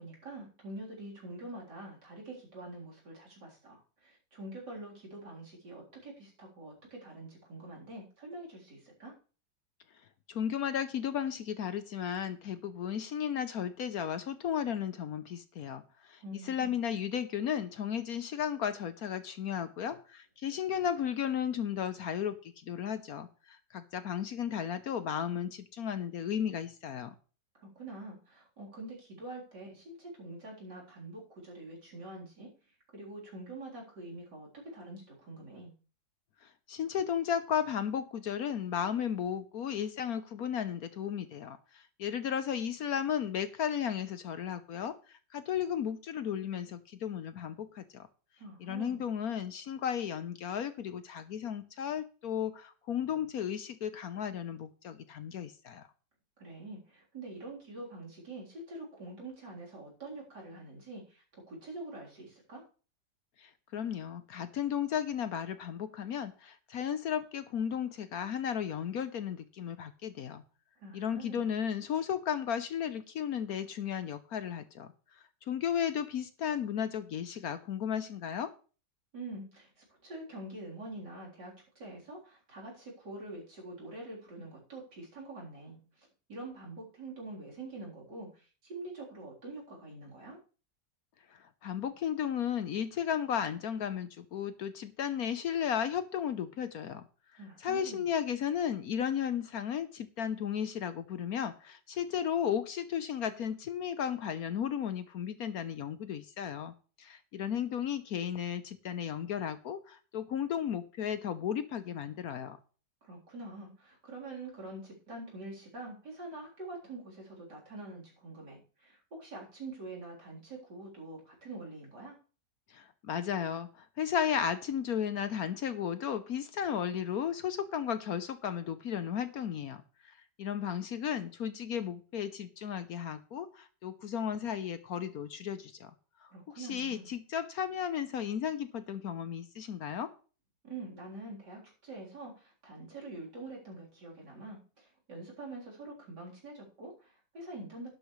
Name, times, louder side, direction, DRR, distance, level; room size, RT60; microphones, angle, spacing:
voice 1, 0.0-9.1 16.2-16.7 27.5-32.5 32.9-35.7 48.4-49.0 56.4-62.7 70.8-71.5 79.1-90.4 97.4-98.0 113.0-122.2 136.3-137.1 140.6-147.9, right 2 dB, 70° right, -3 dB, 4.4 m, -45 dB
voice 2, 10.3-27.1 36.4-48.1 48.6-55.9 63.4-70.4 70.9-75.2 75.5-78.5 91.3-97.1 97.6-112.6 122.7-135.9 136.2-136.3 136.6-140.1, left 8 dB, 65° left, 12 dB, 1.1 m, -34 dB
11.5 x 11.5 x 3.2 m, 0.36 s
omnidirectional pair, 1.9 m